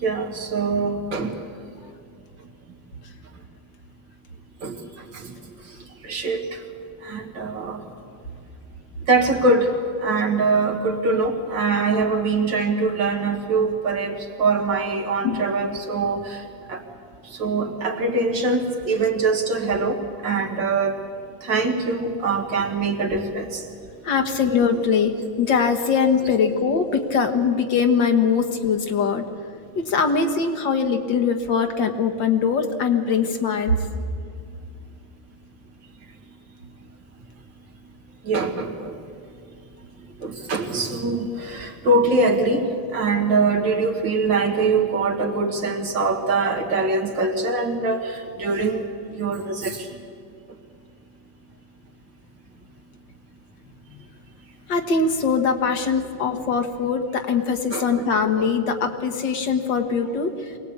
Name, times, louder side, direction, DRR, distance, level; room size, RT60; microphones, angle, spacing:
voice 1, 0.0-1.4 4.6-4.8 5.1-5.3 6.0-6.6 7.0-7.8 9.1-9.7 10.0-16.4 16.7-16.8 17.3-21.0 21.4-23.6 38.2-38.9 40.2-48.9 49.2-49.9 57.7-58.0 58.4-58.5, right 3 dB, 75° right, 3 dB, 2.6 m, -23 dB
voice 2, 24.0-29.2 29.9-33.9 54.7-60.3, left 5 dB, 75° left, 5 dB, 2.1 m, -22 dB
23.5 x 18.5 x 8.5 m, 2.3 s
omnidirectional pair, 2.1 m